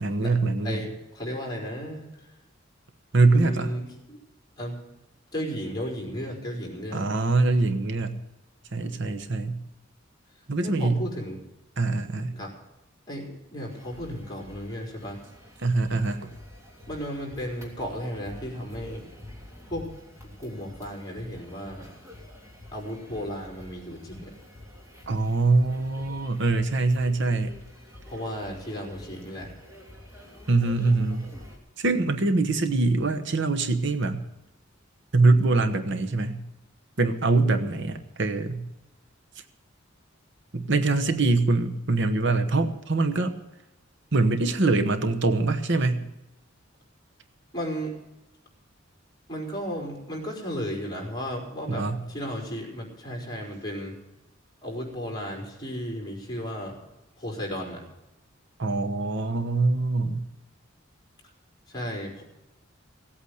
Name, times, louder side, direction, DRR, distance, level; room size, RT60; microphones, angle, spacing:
voice 1, 0.0-0.8 3.1-3.7 6.9-8.2 8.7-9.6 10.5-11.0 11.8-12.4 15.6-16.3 25.1-27.5 30.5-31.3 31.8-34.2 35.1-36.4 37.0-38.6 40.5-43.3 44.1-46.1 51.7-52.0 58.6-60.2, right 3 dB, 60° right, 8 dB, 1.1 m, -23 dB
voice 2, 0.6-2.3 3.3-4.2 4.6-4.8 5.3-7.0 10.6-11.4 12.3-12.5 13.1-15.2 16.9-19.0 19.7-19.9 20.4-21.9 22.7-24.3 28.1-29.5 47.5-48.0 49.3-53.9 54.6-56.8 57.2-57.8 61.7-62.2, equal, 20° left, 0 dB, 4.6 m, -34 dB
sound 1, 13.7-31.6, left 1 dB, 15° right, 3.1 m, -47 dB
17.0 x 8.6 x 7.9 m, 0.95 s
head